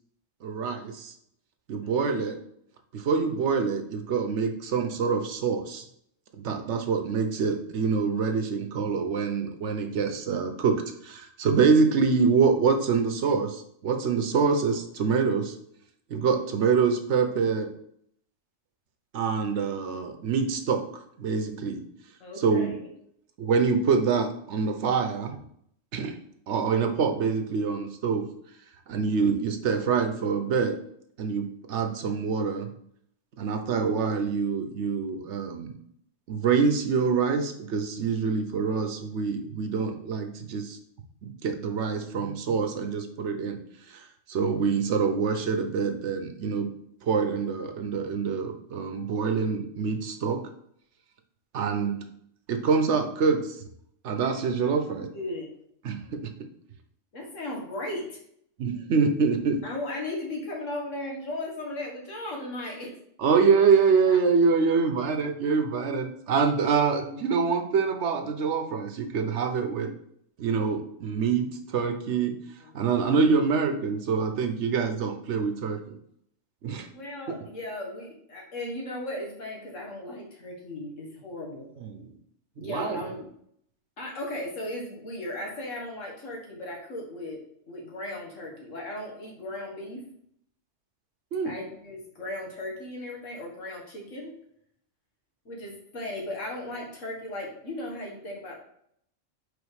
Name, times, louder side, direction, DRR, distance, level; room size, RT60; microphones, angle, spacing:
voice 1, 0.4-1.1 1.7-2.4 2.9-5.8 6.4-15.5 16.1-17.7 19.1-20.8 21.2-21.8 22.4-22.7 23.4-25.4 25.9-26.2 26.5-28.3 28.9-30.7 31.2-32.7 33.4-35.8 36.3-40.8 41.2-43.6 43.9-46.7 47.0-50.4 51.5-52.0 52.5-53.6 54.0-55.1 55.8-56.3 58.6-59.6 63.2-69.9 70.4-72.3 72.7-75.8 76.6-76.9 81.8-82.1 82.6-83.0 91.3-91.5, right 5 dB, 70° right, 6 dB, 1.0 m, -25 dB
voice 2, 1.8-2.2 6.9-7.0 7.3-7.4 22.2-22.8 54.9-55.5 57.1-58.2 59.6-63.0 63.3-63.4 64.1-64.2 72.6-72.7 76.9-81.7 82.6-83.3 84.0-87.4 87.7-90.0 91.4-94.3 95.5-98.6, left 1 dB, 85° left, -1 dB, 2.0 m, -36 dB
5.2 x 4.2 x 4.8 m, 0.69 s
omnidirectional pair, 1.3 m